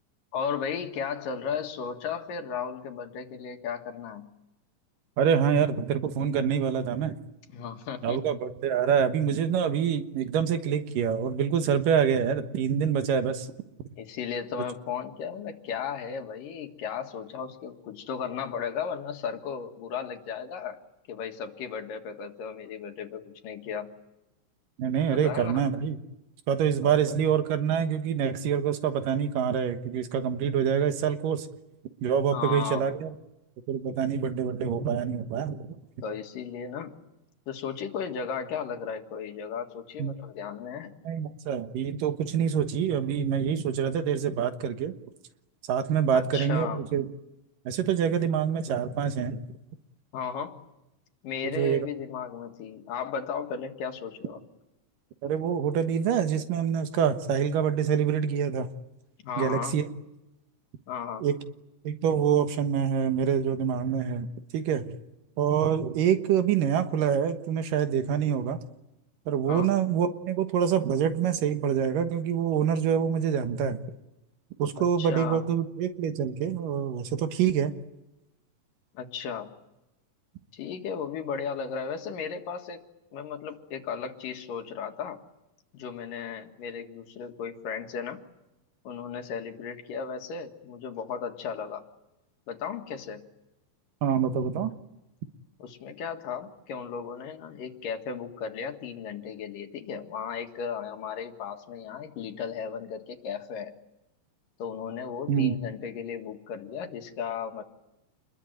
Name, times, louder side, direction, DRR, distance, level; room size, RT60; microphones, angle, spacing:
voice 1, 0.3-4.3 7.5-8.3 14.0-20.8 21.1-23.9 25.1-25.6 26.8-27.2 32.3-32.9 36.0-37.0 37.5-41.0 46.1-46.8 50.1-50.6 51.2-54.4 59.2-59.8 60.9-61.3 69.5-69.7 74.8-75.4 78.9-79.5 80.5-82.8 83.1-85.2 85.7-88.2 88.8-91.8 92.5-93.2 95.6-103.7 104.6-107.6, left 6 dB, 75° left, 5 dB, 3.4 m, -35 dB
voice 2, 5.2-7.1 8.0-13.5 24.8-26.0 26.5-31.5 32.0-33.1 33.7-35.7 40.0-40.1 41.0-44.9 45.7-47.1 47.7-49.4 51.4-51.9 55.2-58.7 59.4-59.9 61.2-61.3 61.8-64.3 64.5-64.8 65.4-68.6 69.3-73.8 74.6-77.7 94.0-94.7 105.3-105.5, right 8 dB, 75° right, 9 dB, 2.9 m, -26 dB
28.5 x 21.5 x 9.2 m, 0.95 s
omnidirectional pair, 3.9 m